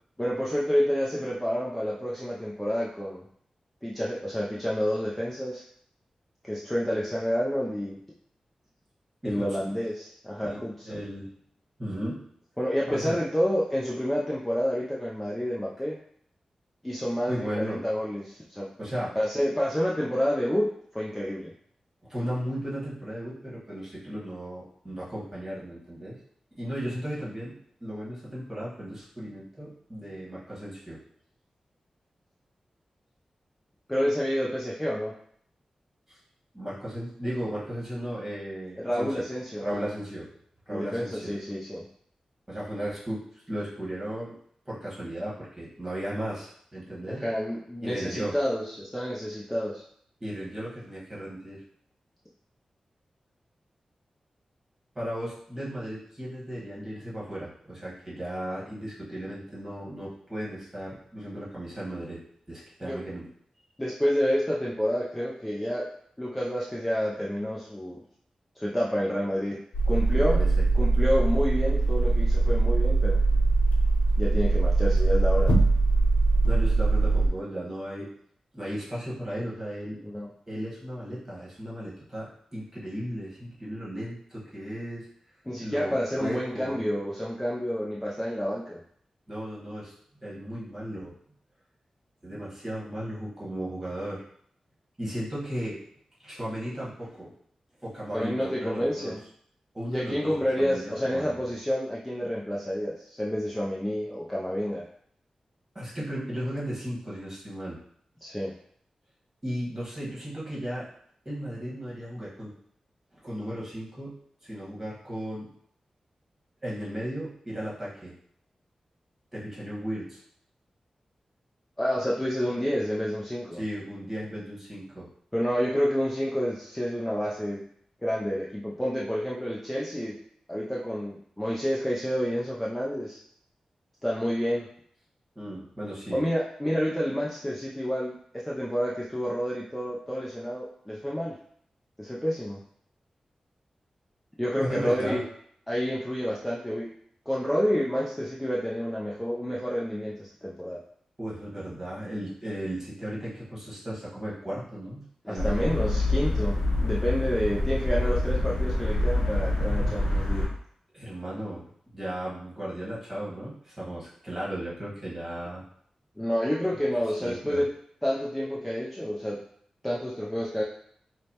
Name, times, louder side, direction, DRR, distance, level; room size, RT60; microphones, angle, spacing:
voice 1, 0.2-3.2 3.8-5.6 6.4-8.0 9.2-11.0 12.6-16.0 16.8-18.7 19.2-21.5 33.9-35.1 38.8-39.9 40.7-41.9 47.1-49.8 62.8-63.0 63.8-65.9 66.2-68.0 68.6-69.6 69.9-70.4 70.8-73.2 74.2-75.5 80.0-80.3 85.5-88.8 98.1-99.2 99.9-104.8 108.2-108.5 121.8-123.6 125.3-127.6 128.0-130.2 130.5-133.2 134.0-134.7 136.1-141.4 142.0-142.6 144.4-145.3 145.7-146.9 147.3-150.8 155.2-160.5 166.2-167.7 168.0-169.4 169.8-170.6, equal, 5° left, -4 dB, 0.4 m, -29 dB
voice 2, 9.2-9.7 10.4-11.3 11.8-12.2 12.9-13.1 17.3-17.8 18.8-19.2 22.1-26.2 26.6-31.0 36.1-36.2 36.5-39.3 39.6-40.3 40.7-41.3 42.5-44.3 44.6-47.3 47.8-48.3 50.2-51.6 54.9-62.2 62.5-63.3 70.3-70.6 76.4-78.1 78.5-80.0 80.5-85.1 85.6-86.8 89.3-89.9 90.2-91.1 92.2-94.2 95.0-95.8 96.2-97.3 97.8-99.1 99.7-101.4 105.7-107.8 109.4-110.9 111.2-112.5 113.2-114.1 114.4-115.5 116.6-118.1 119.3-120.2 123.5-125.1 135.3-136.2 144.6-145.2 151.2-155.8 160.9-165.6 167.1-167.6, equal, 15° right, -7 dB, 1.3 m, -35 dB
sound 1, 69.7-77.3, right 3 dB, 90° left, 0.5 m, -22 dB
sound 2, 155.4-160.5, left 1 dB, 40° left, 0.8 m, -26 dB
4.9 x 2.1 x 2.8 m, 0.64 s
wide cardioid pair, 140°, 2 cm